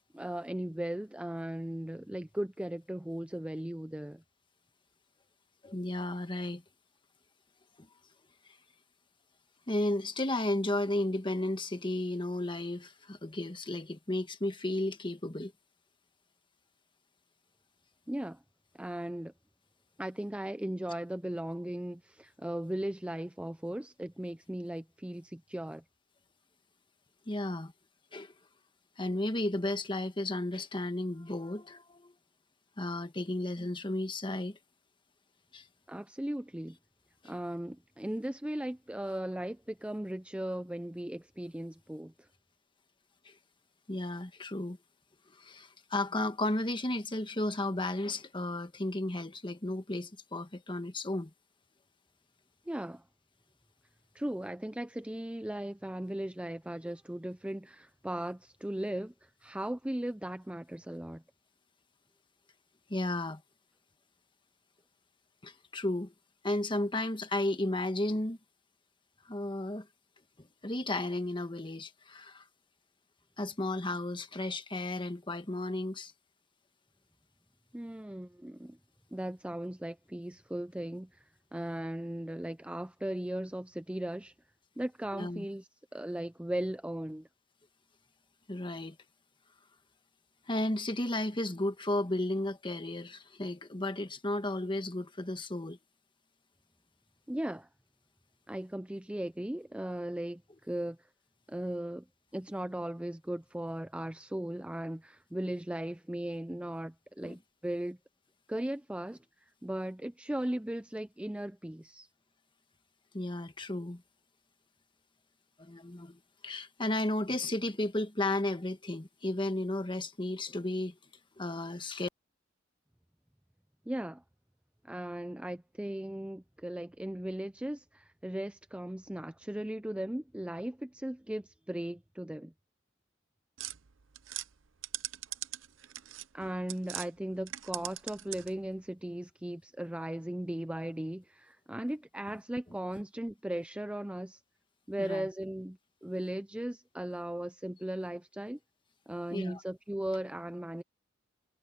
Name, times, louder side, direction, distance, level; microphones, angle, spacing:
voice 1, 0.1-4.2 18.1-18.4 18.7-19.3 20.0-25.8 35.9-36.8 37.2-42.3 52.7-53.0 54.1-61.2 77.7-78.8 79.1-84.3 84.8-87.3 97.3-97.7 98.5-101.1 101.5-102.0 102.3-108.0 108.5-112.1 123.9-124.2 124.8-132.5 136.3-144.4 144.9-148.6 149.1-150.8, right 1 dB, 5° right, 0.4 m, -37 dB
voice 2, 5.6-6.6 7.8-7.9 9.7-15.5 27.3-27.7 28.1-28.3 29.0-32.1 32.8-34.6 35.5-35.7 37.2-37.3 43.2-43.3 43.9-44.8 45.4-51.3 62.9-63.4 65.4-66.1 66.4-68.4 69.2-69.9 70.4-72.4 73.4-76.1 85.1-85.5 88.5-89.0 90.5-95.8 107.2-107.4 113.1-114.0 115.6-120.9 121.4-122.1 145.0-145.3 149.3-149.6, left 1 dB, 25° left, 1.4 m, -33 dB
sound 1, 133.6-137.1 137.4-138.7, right 14 dB, 85° right, 0.8 m, -41 dB
head